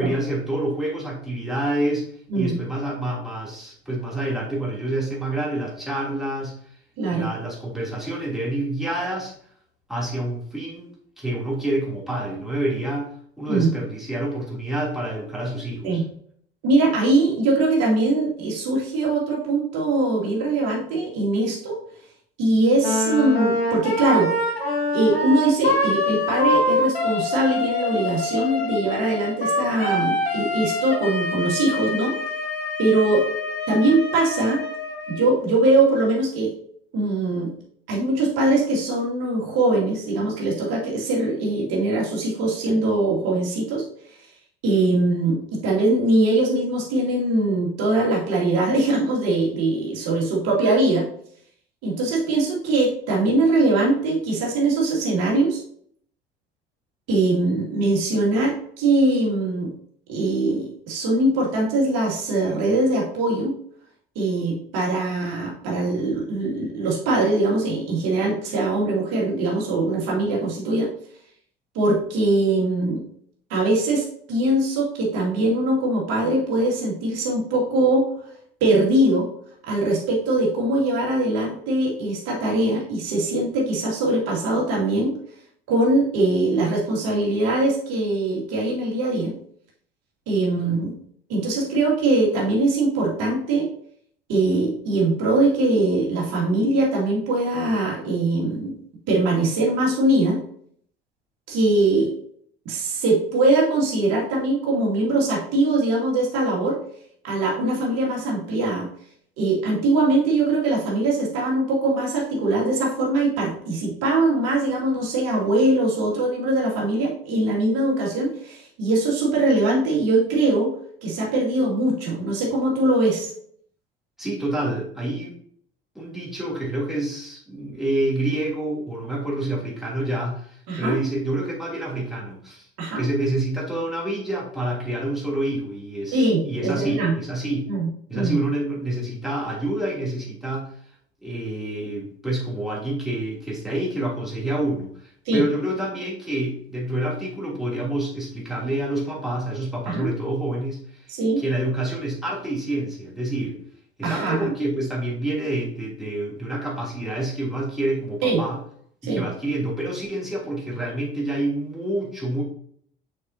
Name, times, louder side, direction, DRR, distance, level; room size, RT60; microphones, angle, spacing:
voice 1, 0.0-2.1 2.3-6.6 7.1-9.3 9.9-13.1 13.4-16.0 124.2-125.3 125.9-130.5 130.8-132.7 132.9-137.7 138.1-140.7 141.2-144.9 145.3-151.1 151.4-153.6 154.0-158.6 159.0-162.4, right 1 dB, ahead, -5 dB, 3.0 m, -27 dB
voice 2, 7.0-7.3 13.5-13.7 15.8-16.0 16.6-21.8 22.4-24.3 24.9-32.2 32.8-33.2 33.7-34.6 35.1-36.5 36.9-37.5 37.9-43.8 44.6-51.1 51.8-55.6 57.1-59.7 60.1-63.6 64.2-70.9 71.7-73.0 73.5-78.1 78.6-79.3 79.7-85.1 85.7-89.3 90.3-90.9 91.3-93.7 94.3-98.7 99.1-100.4 101.5-102.1 102.7-106.8 107.2-108.9 109.4-120.7 121.0-123.3 130.7-131.0 132.8-133.0 136.1-137.1 137.7-137.9 138.1-138.4 145.3-145.4 149.9-150.1 151.1-151.4 154.0-154.5 158.2-158.4 159.0-159.2, right 2 dB, 55° right, -3 dB, 2.5 m, -22 dB
Wind instrument woodwind instrument, 22.8-35.3, left 2 dB, 80° left, 1.4 m, -25 dB
6.4 x 6.3 x 2.8 m, 0.63 s
figure-of-eight pair, 60°, 30 cm